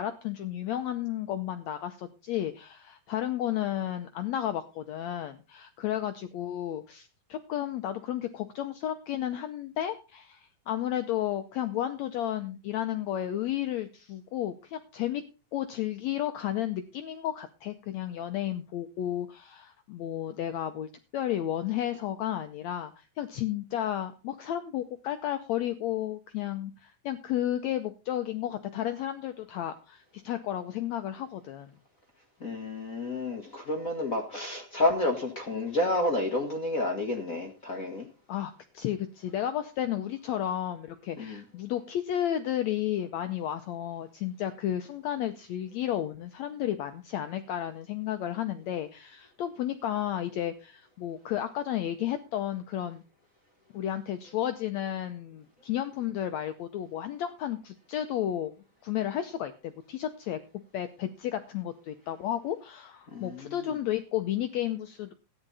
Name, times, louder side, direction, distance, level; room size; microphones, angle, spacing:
voice 1, 0.0-15.2 15.5-31.7 38.3-53.0 53.7-58.5 58.8-60.4 60.7-65.1, left 11 dB, 80° left, 1.5 m, -32 dB
voice 2, 32.4-38.1 41.2-41.4 63.1-63.7, left 2 dB, 55° left, 0.9 m, -30 dB
13.5 x 10.0 x 4.1 m
omnidirectional pair, 4.1 m